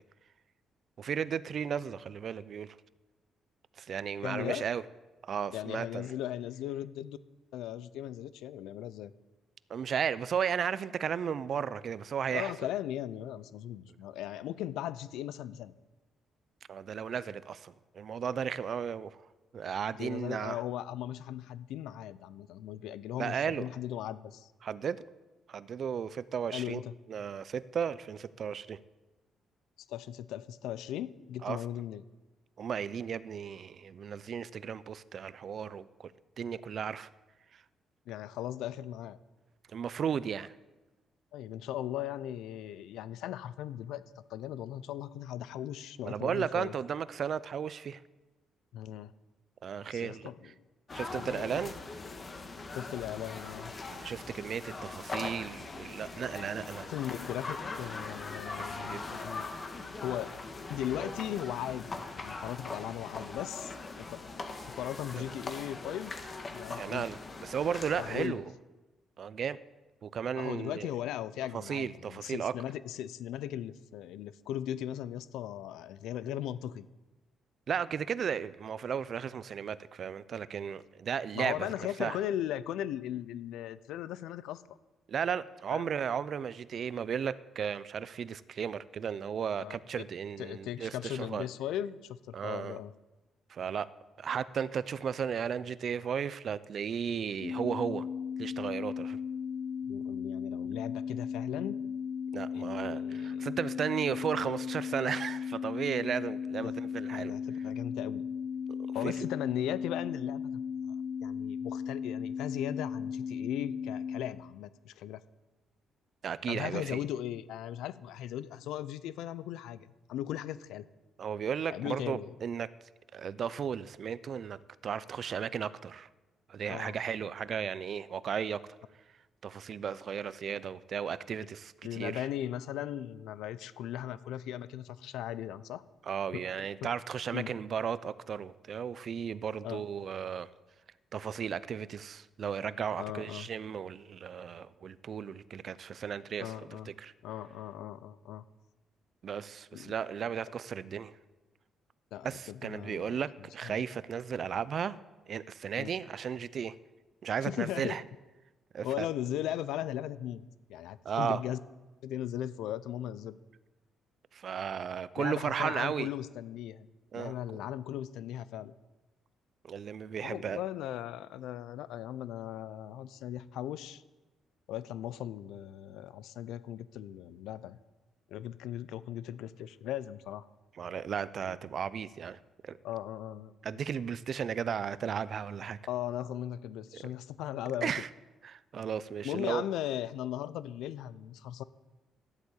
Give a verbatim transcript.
وفي ريد ديد تلاتة نازله، خلي بالك بيقولوا، بس يعني ما مش بجد؟ قوي. اه يعني سمعت أنا. هينزلوا هينزلوا ريد ديد جي تي ما نزلتش يعني، ولا يعملها ازاي؟ مش عارف، بس هو يعني عارف انت كلام من بره كده، بس هو اه هيحصل. كلام يعني، لا بس ما اظنش يعني، ممكن بعد جي تي اي مثلا بسنه. اه ده لو نزلت اصلا الموضوع ده رخم قوي. هي قاعدين نزلت، ع- هو هم مش محددين ميعاد عامه، هم مش بيأجلوها، لا مش قالوا، رايحين يحددوا ميعاد بس. حددوا حددوا ستة قالوا وعشرين امتى؟ ستة ألفين وستة وعشرين. ستة وعشرين ستة ألفين وستة وعشرين؟ جبت المعلومه دي اصلا منين؟ هما قايلين يا ابني، منزلين انستجرام بوست على الحوار وكل الدنيا كلها عارفه. يعني خلاص ده اخر ميعاد؟ المفروض يعني. طيب ان شاء الله يعني. يعني سنه حرفيا من دلوقتي، طب ده جامد والله، ان شاء الله هكون هقعد احوش ما انا لغايه لما بقول انزل لك اه، انت شويه. قدامك سنة تحوش فيها. مم. آه بس يا خير. اسطى، شفت انت الاعلان؟ شفت الاعلان آه. شفت كمية التفاصيل. لا نقلة نقلة. حاسس ان الجرافيك آه، يعني هو دلوقتي هو عادي، مقارنة بالألعاب هو عادي، بس مقارنة بجي تي اي خمسة، لا يعني نقلة. بس هو برضه لا حلو. رهيب. اه جامد. وكمان هو دلوقتي هو لا هو في اجمل عادي تفاصيل يعني، بس تفاصيل اكتر. السينماتيك السينماتيك اللي في اللي في كول اوف ديوتي مثلا يا اسطى، غير غير منطقي. لا كده كده ده- ما هو في الاول وفي الاخر اسمه سينيماتيك، فاهم انت، لكن ده ما هو اللعبة بقى انا ذات خايف لا يكون نفسها. ال... يكون ال... ال... التريلر ده سينماتيك اصلا. لا لا لا، عمر عمر ما جي تي ايه ما بيقول لك آه، مش عارف، في ديسكليمر كده ان هو كابتشرد ان بلاي تيكس ستيشن كابشرد ان خمسة. بيس خمسة، شفت الحوار ده اه اه. فلا، حتى انت تشوف مثلا اعلان جي تي اي خمسة لا تلاقيه هو هو، متلاقيش تغيرات على فكرة. يعني لو لعبة كده فعلا لا ما، بس انت يعني، مستني فوق ال خمستاشر سنة فطبيعي لازم لعبة ده تنزل حلو. ده هتبقى جامدة قوي. هو وفي بس في تمنياتي بقى ان اللعبة تبقى يعني مختلف، يعني فيها زيادة عن جي تي ايه ك... كلعبة عامة مش كجرافيك. انا اكيد مش عارف هيبقى فيه. هيزودوا ايه، انا مش عارف هيزودوا، اصل هو في جي تي اي خمسة عملوا كل حاجة، عملوا كل حاجة تتخيلها. هو بيقول لك هيعملوا إيه برضو تاني؟ انك ضافوا اللي سمعته انك تعرف تخش اماكن اكتر. دي حاجة اه حلوة، حاجة يعني ايه واقعية اكتر. تفاصيل بقى صغيرة زيادة وبتاع، واكتيفيتيز كتير. المباني مثلا ما بقتش كلها مقفولة، في اماكن تعرف تخشها عادي يعني، صح؟ اه يعني تعرف تخش اماكن امم بارات اكتر وبتاع، وفي اه برضو آه تفاصيل اكتيفيتيز لو يرجعوا اه اعتقد اه الجيم وال آه، والبول اللي كانت في سان اندرياس اه لو اه تفتكر. اه اه اه اه اه. بس بس لا اللعبة دي هتكسر الدنيا. لا بس هتبقى كانت بيقول هتبقى لك مسخرة. خايفة تنزل العابها يعني السنة دي عشان جي تي ايه، مش عايزة تنزلها. هو لو ف نزلوا لعبه فعلا اللعبه هتموت يعني، هتموت بالجهاز. اه دي نزلت في وقت ما هم نزلوا. فكله لعبه حرفيا فرحان العالم قوي. كله مستنيها، لعبه اه العالم كله مستنيها فعلا. اللي ما لا بيحبها. والله انا انا لا يا عم، انا هقعد السنه دي احوش لغايه لما اوصل آه، على السنه الجايه اكون جبت اللعبه يعني. لو جبت لو كنت جبت البلاي ستيشن لازم صراحه. ما لا لا، انت هتبقى عبيط يعني. اه اه اه اديك البلاي ستيشن يا جدع تلعبها ولا حاجة. اه انا هاخد منك البلاي ستيشن يا اسطى، انا العبها قوي كده. خلاص ماشي المهم يا عم، لو. احنا النهارده بالليل هنسهر سهره.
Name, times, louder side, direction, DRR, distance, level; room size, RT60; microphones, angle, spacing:
voice 1, 1.0-2.8 3.8-4.8 5.2-6.1 9.7-12.5 16.7-19.2 19.5-20.6 23.2-23.7 24.6-25.0 25.5-26.8 27.1-28.8 31.4-31.6 32.6-36.1 36.4-37.1 37.5-37.6 39.7-40.5 46.0-48.0 49.6-50.3 50.9-51.8 53.9-56.9 58.5-59.2 65.1-65.2 66.7-68.4 69.2-69.6 70.0-70.9 71.5-72.5 77.7-81.7 82.0-82.2 85.1-91.5 92.3-92.8 93.5-93.9 94.2-98.1 98.4-99.2 102.3-107.3 108.7-109.1 116.2-117.0 121.2-122.7 123.1-126.1 126.5-128.6 129.4-132.2 136.1-140.5 141.1-147.1 149.2-151.1 152.2-155.0 155.3-156.7 157.2-158.0 158.7-159.1 161.0-161.4 164.3-166.1 167.1-167.3 169.6-170.6 180.8-182.8 183.6-185.8 187.0-187.1 187.8-188.1 188.4-189.6, right 7 dB, 55° right, 17 dB, 0.5 m, -35 dB
voice 2, 4.2-4.7 5.5-7.2 7.5-9.1 12.3-15.7 19.9-24.5 26.5-26.9 29.9-32.0 38.1-39.2 41.3-44.0 44.3-46.7 48.7-49.1 49.9-50.5 51.1-51.7 52.8-53.7 56.9-59.5 60.0-60.3 60.7-64.2 64.7-66.2 66.5-67.1 68.0-68.4 70.4-76.9 81.3-84.8 85.7-85.9 89.6-89.7 90.4-92.9 99.9-101.8 102.5-103.5 106.6-106.8 107.1-108.2 108.9-110.6 111.2-115.2 116.5-120.9 121.7-122.3 126.7-127.0 131.8-135.8 136.3-136.4 136.8-136.9 137.3-137.5 139.6-139.8 143.0-143.5 146.4-146.9 147.2-148.4 149.7-149.9 152.1-153.2 153.6-153.8 155.8-155.9 157.4-157.9 158.8-160.4 160.7-161.6 162.0-163.4 165.2-166.9 167.1-168.7 170.2-174.0 174.7-177.8 178.3-180.5 181.5-181.6 182.8-183.5 185.9-187.9 189.2-191.6, left 11 dB, 90° left, 17 dB, 0.6 m, -38 dB
sound 1, 50.9-68.3, left 3 dB, 35° left, 1.8 m, -41 dB
sound 2, 97.4-114.3, left 7 dB, 70° left, 4.2 m, -36 dB
12.0 x 8.3 x 8.2 m, 1.1 s
cardioid pair, 90°, 0 cm